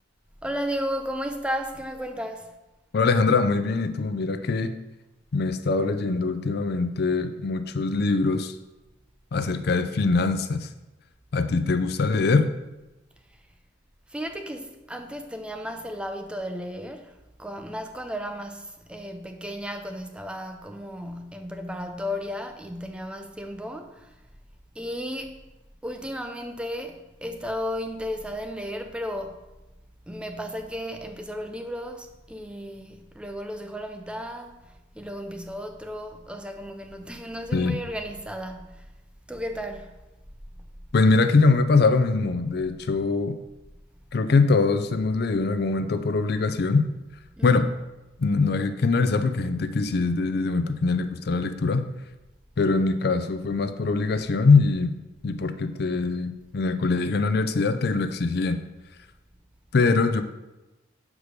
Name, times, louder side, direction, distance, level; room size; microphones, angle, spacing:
voice 1, 0.4-2.5 14.1-17.1 17.4-24.2 24.7-25.4 25.8-29.4 30.1-38.9 39.3-40.0 47.4-47.6, equal, 5° right, 0.4 m, -34 dB
voice 2, 2.9-4.7 5.3-8.5 9.3-10.7 11.3-12.5 37.5-37.8 40.9-43.4 44.1-46.8 47.4-47.7 48.2-51.9 52.6-54.9 55.2-58.6 59.7-60.2, left 3 dB, 55° left, 0.5 m, -23 dB
6.6 x 4.8 x 5.1 m
head